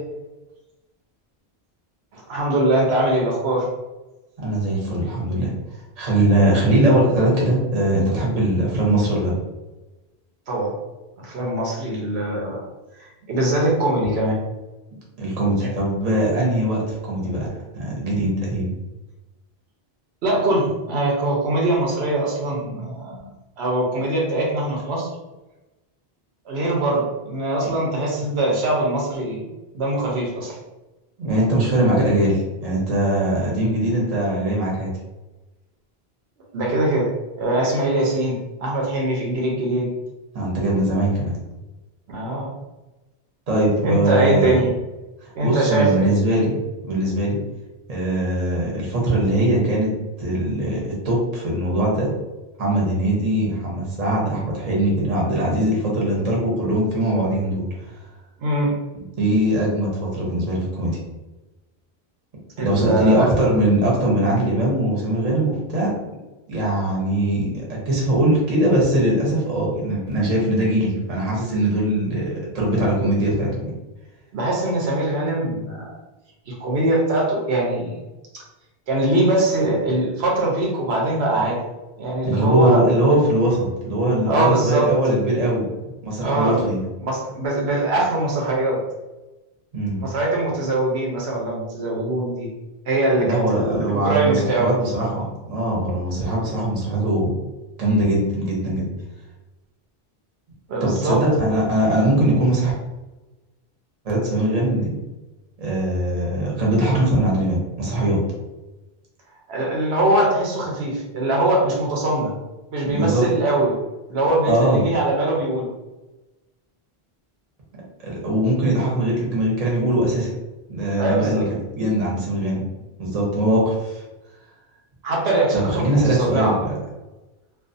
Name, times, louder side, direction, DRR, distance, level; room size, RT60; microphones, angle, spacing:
voice 1, 2.3-3.7 10.5-10.7 11.2-12.6 13.3-14.4 15.6-15.7 20.2-23.2 23.6-25.1 26.5-29.5 29.7-30.6 36.5-37.1 37.4-39.9 42.1-42.5 43.8-44.7 45.4-46.1 58.4-58.7 62.6-63.3 74.3-75.9 76.5-77.9 78.3-78.4 78.9-81.7 82.0-82.8 84.2-84.9 86.2-86.6 87.0-88.8 90.0-92.5 92.9-94.7 100.7-101.2 109.5-112.3 112.7-113.8 114.1-115.7 121.0-121.4 125.0-126.6, right 1 dB, 80° right, -2 dB, 0.9 m, -22 dB
voice 2, 4.4-5.5 6.0-9.3 15.2-16.8 17.1-17.5 17.8-18.7 27.6-27.7 31.2-34.9 40.3-41.4 43.5-44.6 45.4-46.6 46.8-47.4 47.9-49.9 50.2-52.1 52.6-57.6 58.9-61.0 62.6-65.9 66.5-73.7 82.2-85.7 86.0-86.8 89.7-90.0 93.2-97.3 97.8-98.9 100.8-102.7 104.0-104.9 105.6-108.2 112.8-113.3 114.5-114.8 118.0-120.3 120.7-121.4 121.8-122.6 123.0-124.0 125.5-126.7, right 1 dB, 40° right, -4 dB, 0.8 m, -21 dB
2.4 x 2.3 x 2.5 m, 1.1 s
omnidirectional pair, 1.1 m